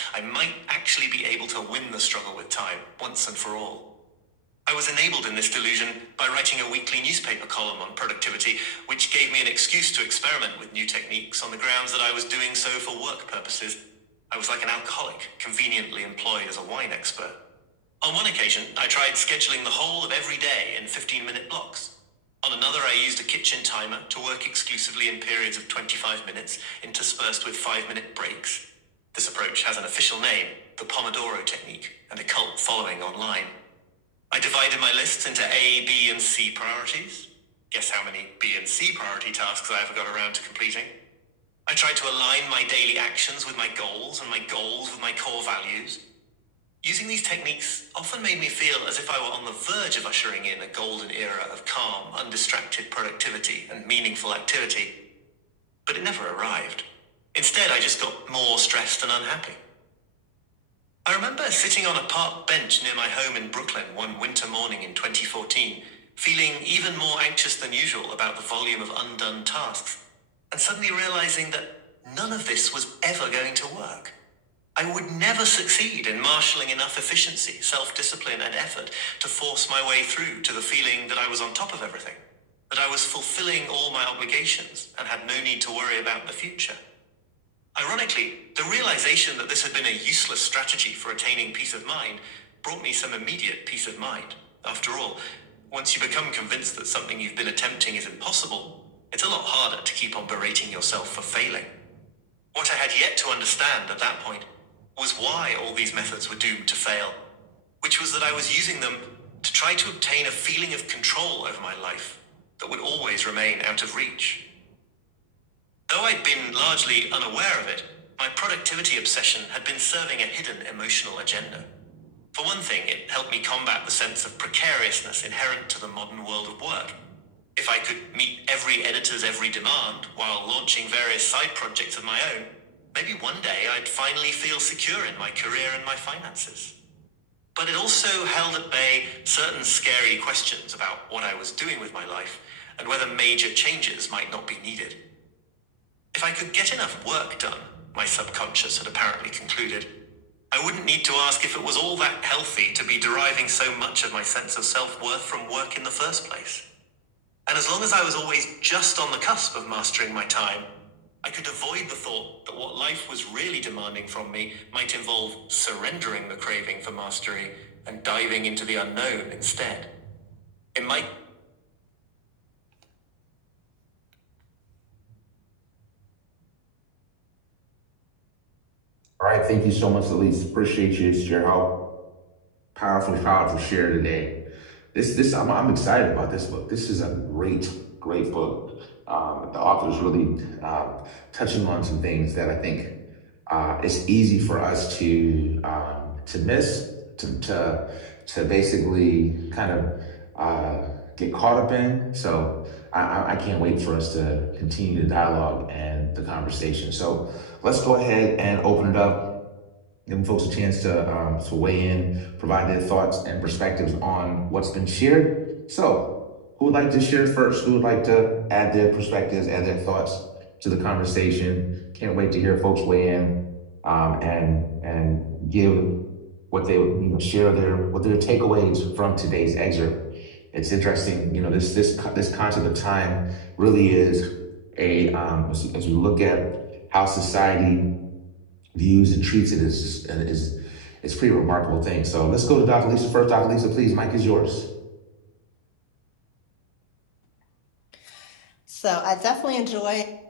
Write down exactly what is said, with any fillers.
I might actually be able to win the struggle with time once and for all. I was enabled in this delusion by writing a weekly newspaper column on productivity, which gave me an excuse to experiment with new techniques on the grounds that I was doing so for work purposes. I was like an alcoholic, conveniently employed as a wine expert. On one occasion, I tried scheduling the whole of every day in fifteen-minute blocks. On another, I used a kitchen timer to work exclusively in periods of twenty-five minutes, interspersed with five-minute breaks. This approach has an official name, the Pomodoro technique, and a cult following online. I divided my lists into A, B, and C priorities. Guess how many B and C priority tasks I ever got around to completing? I tried to align my daily actions with my goals and my goals with my core values. Using these techniques often made me feel as if I were on the verge of ushering in a golden era of calm, undistracted productivity and meaningful activity. But it never arrived. Instead, I just got more stressed and unhappy. I remember sitting on a park bench near my home in Brooklyn one winter morning in twenty fourteen, feeling even more anxious than usual about the volume of undone tasks, and suddenly realizing that none of this was ever going to work. I would never succeed in marshalling enough efficiency, self-discipline, and effort to force my way through to the feeling that I was on top of everything, that I was fulfilling all my obligations and had no need to worry about the future. Ironically, the realization that this had been a useless strategy for attaining peace of mind brought me some immediate peace of mind. After all, once you become convinced that something you've been attempting is impossible, it's a lot harder to keep on berating yourself for failing. What I had yet to understand at that point was why all these methods were doomed to fail, which was that I was using them to try to obtain a feeling of control over my life that would always remain out of reach. Though I'd been largely unaware of it, my productivity obsession had been serving a hidden emotional agenda. For one thing, it helped me combat the sense of precariousness inherent to the modern world of work. If I could meet every editor's every demand while launching various side projects of my own, maybe one day I'd finally feel secure in my career and my finances. But it also held at bay certain scary questions about what I was doing with my life and whether major changes might not be needed. If I could get enough work done, my subconscious had apparently concluded, I wouldn't need to ask if it was all that healthy to be deriving so much of my sense of self-worth from work in the first place. And as long as I was always just on the cusp of mastering my time, I could avoid the thought that what life was really demanding from me might involve surrendering the craving for mastery and diving into the unknown instead. It might All right, thank you so much, Elise. Appreciate you. It's your help. Powerful, powerful share today. This, this, I'm, I'm excited about this book. This is a great, great book. Um, the author is really um, touching on some things that I think uh, it's easy for us to um, to miss, to, to to basically kind of uh, get caught up in. So I, I can't wait for us to continue the dialogue and the conversation. So let's go ahead and open it up, give folks a chance to um, to weigh in, provide their thoughts and perspectives on what's been shared. So who would like to share first? Who would like to add their perspectives, add their thoughts to the conversation? Can't wait to hear folks weigh in um, and and give what they you know share their what their takeaways from today's excerpt. It's interesting, you know, this this this concept of time really is a um, as, as we look at how society views and treats it is is it's a pretty remarkable thing. So let's go to Doctor Lisa first. Doctor Lisa, please, mic is yours. So I definitely enjoy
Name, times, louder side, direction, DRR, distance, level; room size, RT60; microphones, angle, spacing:
voice 1, 0.0-3.8 4.7-13.8 14.3-17.3 18.0-21.9 22.4-28.6 29.1-30.5 30.8-33.5 34.3-37.3 37.7-40.9 41.7-46.0 46.8-54.9 55.9-56.8 57.3-59.6 61.1-70.0 70.5-71.6 72.1-74.0 74.8-82.2 82.7-86.8 87.8-88.3 88.6-94.3 94.6-95.4 95.7-98.7 99.1-101.7 102.5-104.4 105.0-107.1 107.8-109.1 109.4-112.2 112.6-114.4 115.9-117.8 118.2-121.7 122.3-126.9 127.6-132.5 132.9-136.7 137.6-144.9 146.1-149.9 150.5-156.6 157.5-160.6 161.2-169.8 170.8-171.0, right 9 dB, 80° right, 7 dB, 2.4 m, -26 dB
voice 2, 179.2-181.6 182.8-187.7 188.0-188.5 188.8-192.9 193.5-196.8 197.2-200.9 201.2-209.2 210.1-215.3 215.7-216.1 216.6-220.2 220.6-221.6 221.9-223.3 223.8-225.9 226.5-234.3 234.8-236.4 236.9-237.9 238.7-244.7, right 5 dB, 65° right, 2 dB, 2.8 m, -22 dB
voice 3, 247.9-250.0, left 9 dB, 85° left, 9 dB, 2.6 m, -26 dB
12.0 x 5.3 x 7.0 m, 1.1 s
omnidirectional pair, 4.1 m